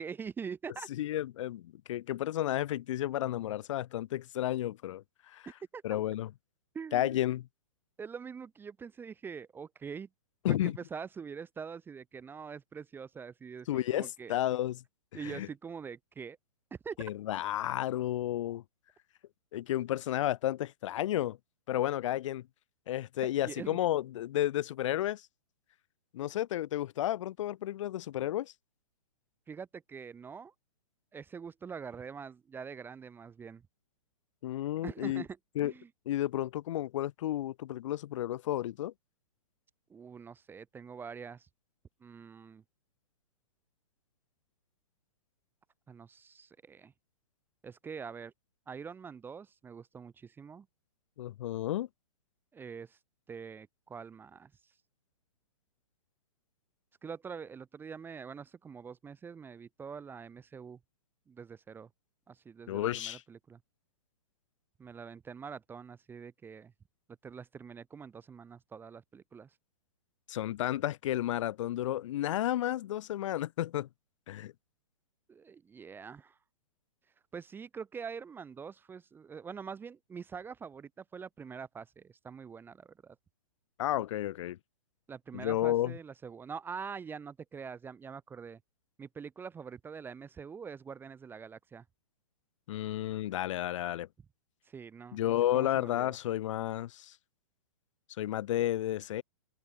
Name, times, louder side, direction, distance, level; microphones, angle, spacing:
voice 1, 0.0-0.9 5.7-5.8 6.7-7.2 8.0-10.1 10.5-14.4 15.1-16.4 16.8-17.1 23.2-23.8 29.5-30.5 31.1-33.6 34.8-35.3 35.6-35.9 39.9-41.5 42.0-42.6 45.9-46.9 47.6-48.3 48.7-50.7 52.5-53.0 53.3-54.5 57.0-60.8 61.3-61.9 62.3-63.6 64.8-66.7 67.2-69.5 75.3-76.4 77.3-83.2 85.1-88.6 89.0-91.8 94.7-96.2, right 6 dB, 10° right, 0.9 m, -44 dB
voice 2, 0.9-5.5 5.8-6.3 6.9-7.5 10.4-10.8 13.7-14.8 15.2-15.5 17.0-18.6 19.5-21.4 21.7-22.4 22.9-25.2 26.1-28.5 34.4-35.2 35.5-35.7 36.0-38.9 51.2-51.9 62.7-63.2 70.3-73.9 74.3-74.5 83.8-84.6 85.3-86.0 92.7-94.1 95.1-97.1 98.2-99.2, left 13 dB, 55° left, 1.4 m, -32 dB
hypercardioid pair, 135°, 19 cm